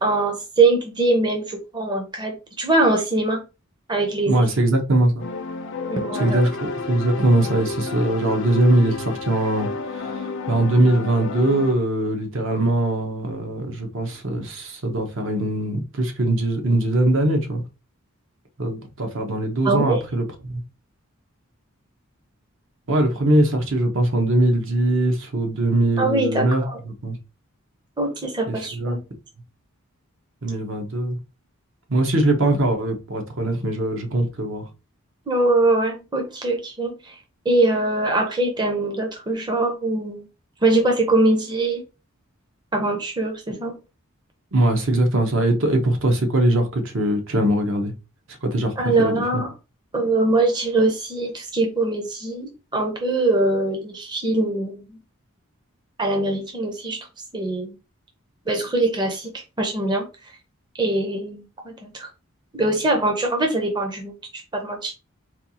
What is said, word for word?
en cinq D même, je crois, en quatre D. Tu vois, en cinéma, avec les Ouais, c'est effets. exactement ça. C'est Voilà. exact- c'est exactement ça. Et c'est ça. Genre, le deuxième, il est sorti en, en deux mille vingt-deux. Euh, littéralement, euh, je pense que ça doit faire une, plus qu'une diz- une dizaine d'années, tu vois. Ça doit faire dans les douze Ah ans ouais? après le premier. Ouais, le premier est sorti, je pense, en deux mille dix ou Ah oui, deux mille neuf, d'accord. je pense. Ok, ça Et passe celui-là, super. c'est deux mille vingt-deux. Moi aussi, je l'ai pas encore, euh, pour être honnête, mais je, je compte le voir. Ouais, ouais, ouais. Ok, ok. Et euh, après, t'aimes d'autres genres ou... Tu m'as dit quoi, c'est comédie, aventure, c'est ça? Ouais, c'est exactement ça. Et, toi- et pour toi, c'est quoi les genres que tu, tu aimes regarder? C'est quoi tes genres Alors préférés de films? là, euh, moi je dirais aussi tout ce qui est comédie, un peu euh, les films à l'américaine aussi, je trouve c'est... Bah, surtout les classiques, moi j'aime bien. Et quoi d'autre? Mais aussi aventure, en fait ça dépend du mood, je vais pas te mentir.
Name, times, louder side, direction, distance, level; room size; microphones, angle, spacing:
voice 1, 0.0-3.4 3.9-4.4 5.9-6.4 19.6-20.0 26.0-26.8 28.0-29.0 35.3-37.1 37.5-40.3 40.6-41.8 42.7-43.8 48.8-49.5 49.9-55.0 56.0-57.0 57.3-57.7 58.5-59.3 59.6-60.1 60.8-62.1 62.5-64.9, right 2 dB, 20° right, 0.6 m, -22 dB
voice 2, 4.3-5.2 6.2-17.6 18.6-20.6 22.9-27.2 28.5-29.0 30.4-31.2 31.9-34.6 44.5-47.9 48.4-49.4, right 1 dB, 60° right, 0.7 m, -21 dB
sound 1, 5.2-11.7, left 4 dB, 55° left, 0.4 m, -31 dB
4.1 x 2.3 x 2.7 m
head